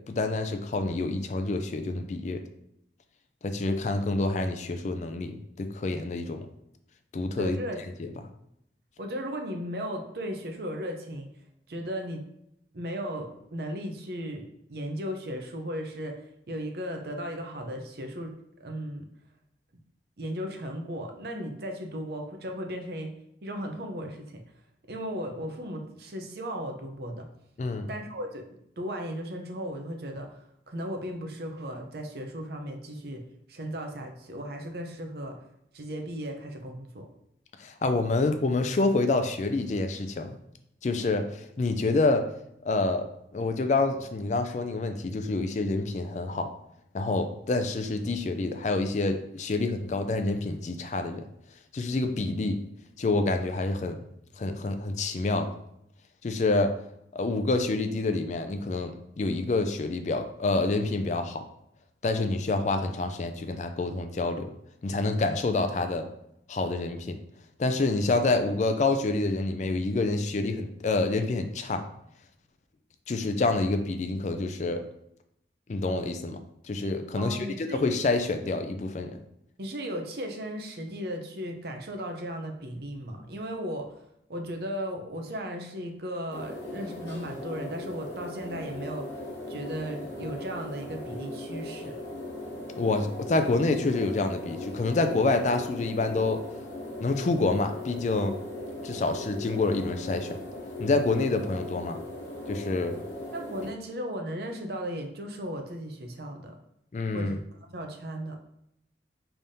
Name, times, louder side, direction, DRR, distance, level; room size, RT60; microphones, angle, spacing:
voice 1, 0.1-2.4 3.4-6.4 7.1-7.6 8.0-8.1 27.6-27.9 37.6-40.4 40.8-42.3 42.6-43.1 43.3-46.5 46.9-51.3 51.7-52.6 53.0-54.0 54.4-55.5 56.2-56.7 57.1-61.4 62.0-64.5 64.8-66.1 66.5-67.2 67.6-71.8 73.1-74.8 75.7-76.4 76.7-79.2 92.8-96.4 97.0-98.3 98.8-100.4 100.8-102.0 102.5-103.0 106.9-107.4, left 3 dB, 40° left, 7 dB, 0.4 m, -27 dB
voice 2, 7.4-7.8 9.0-11.3 11.7-12.2 12.7-18.3 18.6-19.0 20.2-23.1 23.4-24.4 24.9-27.3 27.9-28.5 28.8-33.2 33.5-35.4 35.7-37.1 77.2-77.8 79.6-83.9 84.3-89.2 89.5-92.0 103.3-106.5 107.1-107.4 107.7-108.4, equal, 60° right, 3 dB, 0.7 m, -36 dB
Raw File, 86.3-103.7, left 1 dB, 80° left, 1.0 m, -39 dB
5.3 x 3.4 x 2.7 m, 0.77 s
head